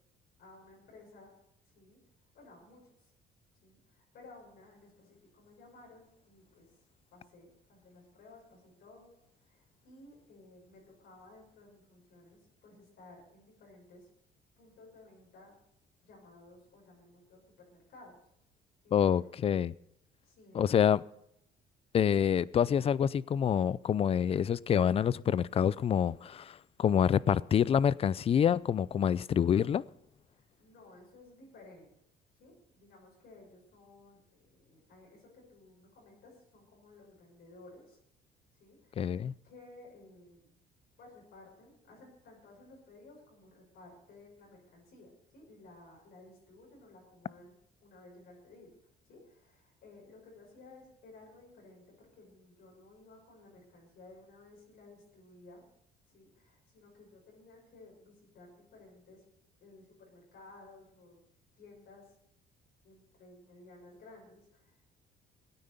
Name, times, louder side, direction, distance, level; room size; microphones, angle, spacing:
voice 1, 0.4-1.3 1.6-2.0 2.3-3.1 3.6-6.7 7.1-9.1 9.4-14.1 14.6-15.6 16.0-18.3 18.8-19.0 20.2-20.9 30.3-31.9 32.4-38.0 38.6-40.6 41.0-48.8 49.1-55.6 56.1-59.2 59.6-61.2 61.6-62.1 62.8-64.9, left 2 dB, 70° left, 5.9 m, -56 dB
voice 2, 18.9-19.7 20.5-21.0 21.9-29.8 39.0-39.3, left 8 dB, 35° left, 0.4 m, -27 dB
17.5 x 9.5 x 6.8 m
cardioid pair, 110°, 17 cm